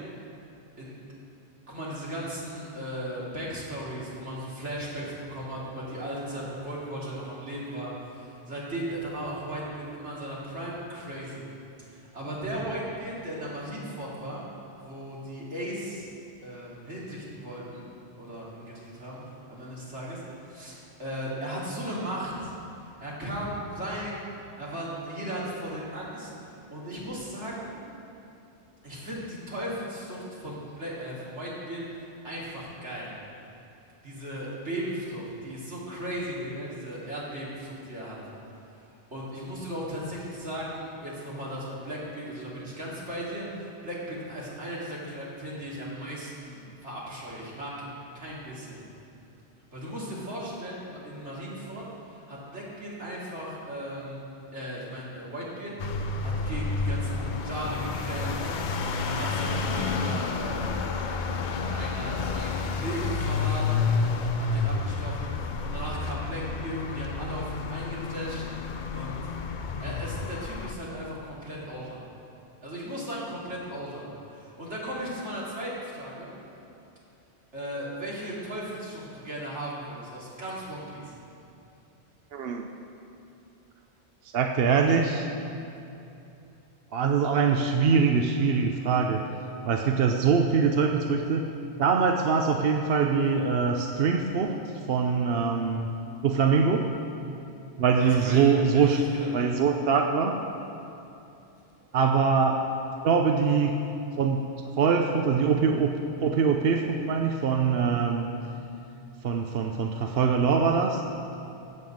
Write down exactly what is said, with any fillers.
guck mal, diese ganzen äh, Backstories, wo man so Flashbacks bekommen hat, über die alten Sachen, wo Gold Roger noch am Leben war. Seitdem, da war auch White Man immer in seiner Prime crazy. Aber der White Man, der in der Maschinenford war, wo die Ace äh, hinrichten wollten, oder hingerichtet haben, am Ende des Tages, äh, er hatte so eine Macht. Er kam rein, er war, jeder hatte vor den Angst. Und ich muss sagen, ich finde die Teufelsfrucht von, Black, äh, von Whitebeard einfach geil. Diese Babyfrucht, die ist so crazy, ne? Diese Erdbebenfrucht, die er hat. Und ich muss sogar auch tatsächlich sagen, jetzt nochmal das mit Blackbeard, also da bin ich ganz bei dir. Blackbeard ist einer dieser Charaktere, die ich am meisten verabscheue. Ich mag ihn kein bisschen. Weil du musst dir vorstellen, in Marineford hat Blackbeard einfach, ähm, äh, ich meine, Whitebeard hat gegen die ganzen Jade gekämpft. Ich sag dir ehrlich, das ist auch eine schwierige, schwierige Frage, weil es gibt ja so viele Teufelsfrüchte. Damals war es auf jeden Fall die äh, Stringfrucht von ähm, Doflamingo, weil sie so, so, weil sie so stark war. Aber ich glaube, die von Trollfrucht, also die O P O P-Frucht meine ich, von, ähm, von, von, von Trafalgar Law war das.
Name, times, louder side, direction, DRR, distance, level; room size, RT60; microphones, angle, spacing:
voice 1, 1.7-11.5 12.1-14.5 14.8-16.1 16.4-17.9 18.2-19.2 19.5-22.5 23.0-24.2 24.6-26.3 26.7-27.8 28.8-31.8 32.2-33.1 34.0-38.2 39.1-48.8 49.7-54.2 54.5-55.7 56.2-58.5 58.7-64.1 64.4-69.2 69.8-72.0 72.6-74.1 74.3-76.3 77.5-81.1 98.0-99.3, right 1 dB, 85° right, -7 dB, 3.4 m, -37 dB
sound 1, 55.8-70.7, left 4 dB, 50° left, 0.7 m, -30 dB
voice 2, 82.3-82.7 84.3-85.3 86.9-89.2 89.6-91.4 91.8-94.6 94.9-95.9 96.2-96.9 97.8-99.0 99.3-100.4 101.9-102.6 103.0-103.8 104.2-104.5 104.8-105.9 106.2-108.3 109.2-111.0, right 5 dB, 65° right, 3 dB, 0.9 m, -23 dB
16.0 x 5.5 x 7.8 m, 2.8 s
omnidirectional pair, 1.1 m